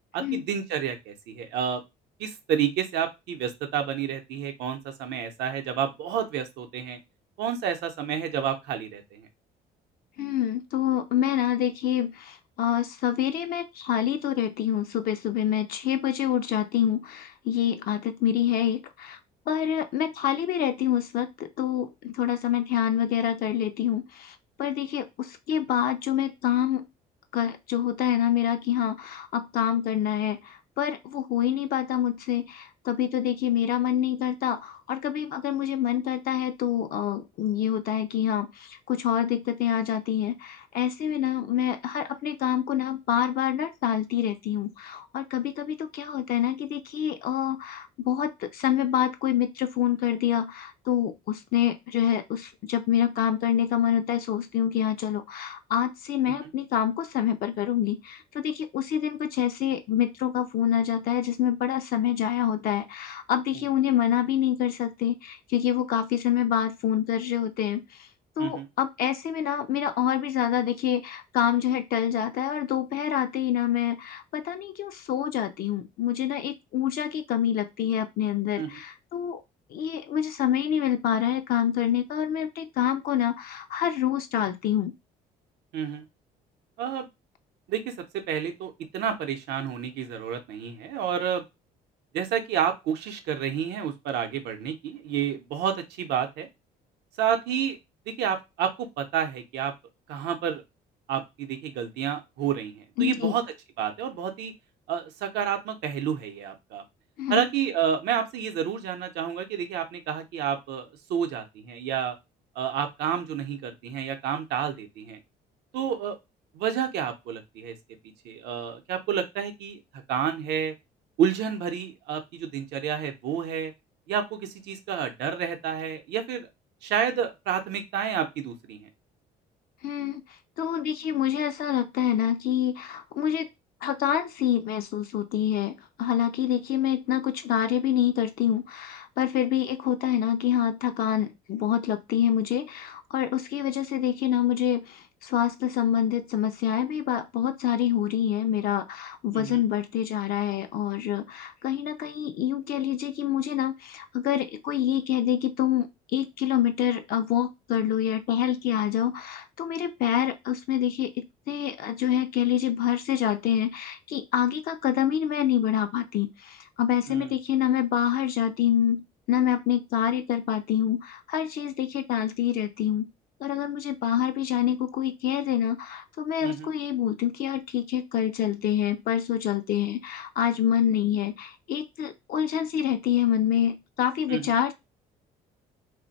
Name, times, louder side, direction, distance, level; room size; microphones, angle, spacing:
voice 1, 0.1-1.8 2.2-7.0 7.4-9.3 56.2-56.5 63.5-63.6 68.4-68.7 78.6-78.8 85.7-86.0 86.8-87.1 87.7-91.4 92.1-96.5 97.2-97.8 98.2-99.7 100.1-100.6 101.1-103.4 103.8-104.5 104.9-106.8 107.3-112.2 112.6-115.2 115.7-116.2 116.5-117.7 118.2-119.8 120.1-120.7 121.2-123.7 124.1-126.5 126.8-128.9 149.3-149.6 167.1-167.3 176.4-176.7 184.3-184.5, right 8 dB, 80° right, 0.6 m, -29 dB
voice 2, 10.2-19.2 19.5-26.8 27.3-68.1 68.4-79.4 79.7-84.9 103.0-103.3 107.2-107.4 129.8-133.5 133.8-173.1 173.4-184.7, left 10 dB, 60° left, 0.4 m, -26 dB
2.5 x 2.1 x 3.9 m
cardioid pair, 110°, 17 cm